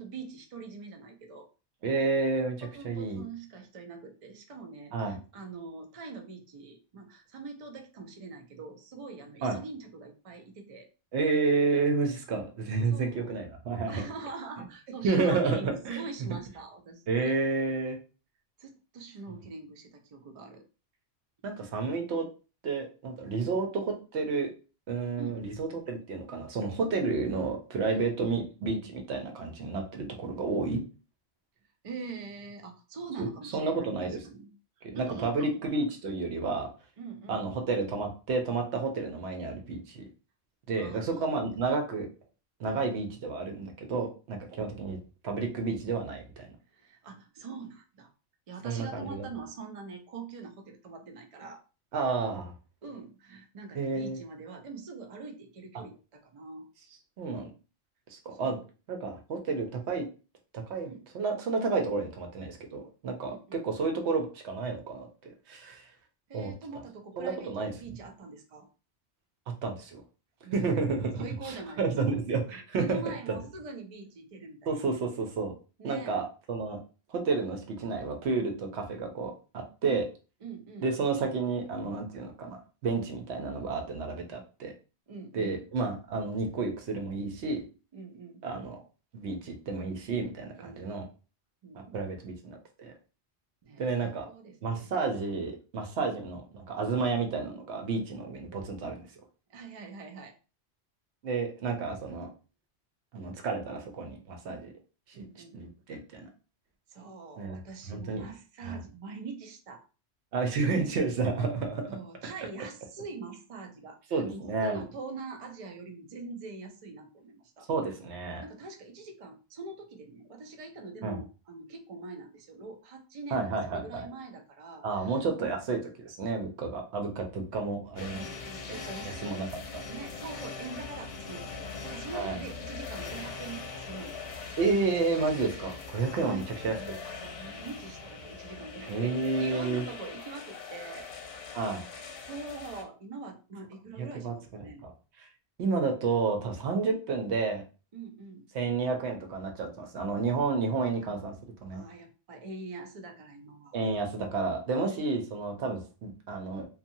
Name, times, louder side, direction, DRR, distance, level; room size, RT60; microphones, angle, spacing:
voice 1, 0.0-1.5 2.6-10.9 12.8-13.4 13.9-17.3 18.6-20.6 23.4-23.5 25.2-25.4 27.9-28.3 31.8-34.5 34.9-35.6 37.0-37.5 40.8-41.5 42.6-43.0 46.7-48.1 48.5-51.6 52.8-56.7 58.3-58.6 60.8-61.0 63.2-63.6 66.3-68.7 70.4-70.9 71.2-71.9 72.4-74.7 75.8-76.1 79.8-80.0 80.4-80.9 85.1-85.7 87.9-88.4 90.6-90.9 91.6-92.1 93.6-94.9 99.5-100.3 105.1-105.6 106.9-109.8 111.9-117.7 118.4-125.5 128.1-129.5 129.9-134.6 136.1-136.5 136.8-141.1 142.2-144.8 147.9-148.5 151.7-153.8, right 4 dB, 50° right, 4 dB, 0.4 m, -43 dB
voice 2, 1.8-3.2 4.9-5.2 9.4-9.6 11.1-14.0 15.0-16.0 17.1-18.0 21.4-22.3 22.6-23.7 24.1-24.5 24.9-30.8 33.2-34.2 34.9-36.7 37.3-40.0 40.7-42.1 42.6-46.5 48.6-49.3 51.9-52.5 53.7-54.2 57.2-57.5 58.1-58.6 58.9-60.0 60.5-63.3 63.6-65.9 66.3-66.5 67.1-68.0 69.6-70.0 70.5-73.4 74.7-75.5 75.8-76.8 77.1-80.1 80.8-84.7 85.3-87.6 88.4-88.8 89.1-91.1 91.7-92.9 93.8-94.3 94.6-99.1 101.2-102.3 103.1-104.7 105.5-106.3 107.4-107.6 107.9-108.3 108.6-108.8 110.3-111.9 114.1-114.8 117.7-118.4 121.0-121.2 123.3-124.1 124.8-128.3 128.7-129.5 129.7-129.8 132.1-132.4 134.6-137.0 138.9-139.8 141.5-141.8 144.0-144.3 144.6-144.7 145.6-147.6 148.5-151.3 151.6-151.8 153.7-156.7, right 4 dB, 80° right, 4 dB, 0.9 m, -31 dB
sound 1, 128.0-142.8, left 5 dB, 65° left, 0.8 m, -42 dB
2.7 x 2.3 x 2.6 m, 0.34 s
omnidirectional pair, 1.1 m